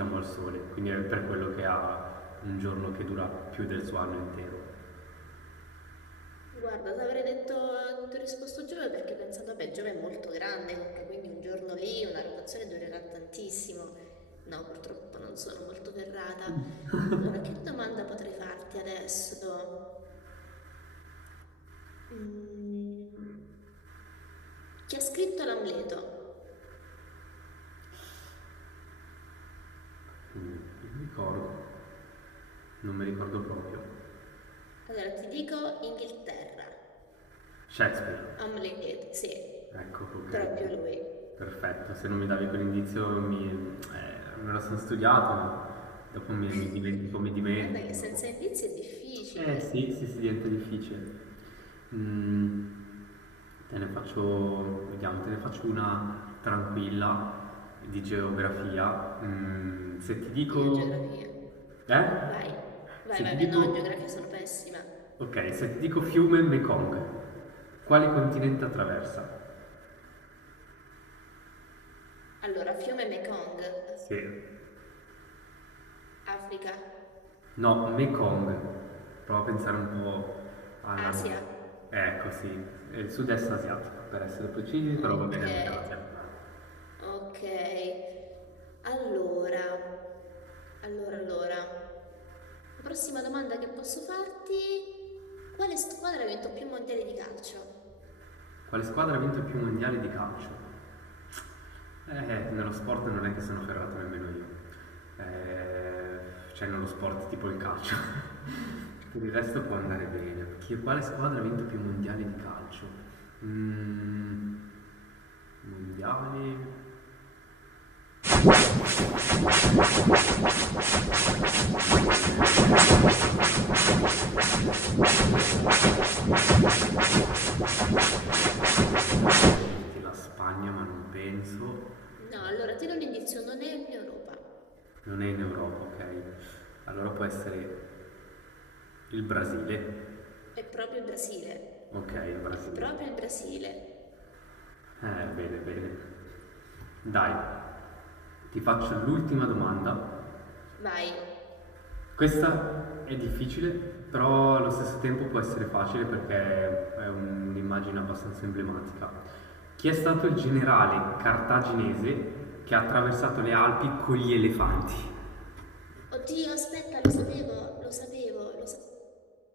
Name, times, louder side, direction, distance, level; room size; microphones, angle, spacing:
voice 1, 0.0-6.6 16.5-17.3 20.2-21.4 21.7-22.2 23.9-24.9 26.7-34.9 37.5-38.4 39.7-40.5 41.4-48.2 49.3-60.9 61.9-62.3 62.9-63.7 65.2-72.4 74.1-76.3 77.5-81.3 81.9-85.8 86.1-87.0 90.4-90.9 92.3-92.9 95.4-95.5 98.2-124.8 125.6-125.7 126.8-132.5 135.0-140.6 141.9-142.9 144.3-150.8 151.8-166.1, right 1 dB, 80° right, 2.5 m, -32 dB
voice 2, 6.5-14.0 14.5-16.5 17.2-17.4 17.6-19.8 22.1-23.5 24.9-26.1 34.9-36.8 38.4-39.4 40.3-41.0 46.5-47.0 47.6-49.7 60.5-61.3 62.2-62.6 63.0-64.9 72.4-74.0 76.3-76.9 81.0-81.5 84.9-85.9 87.0-88.0 88.8-89.9 90.8-91.8 92.8-94.9 95.6-97.7 124.6-126.2 132.2-134.4 140.6-141.6 142.5-143.8 150.8-151.3 166.1-168.8, left 2 dB, 85° left, 2.9 m, -36 dB
sound 1, 118.2-129.6, right 2 dB, 15° right, 0.7 m, -23 dB
22.5 x 21.5 x 9.3 m
head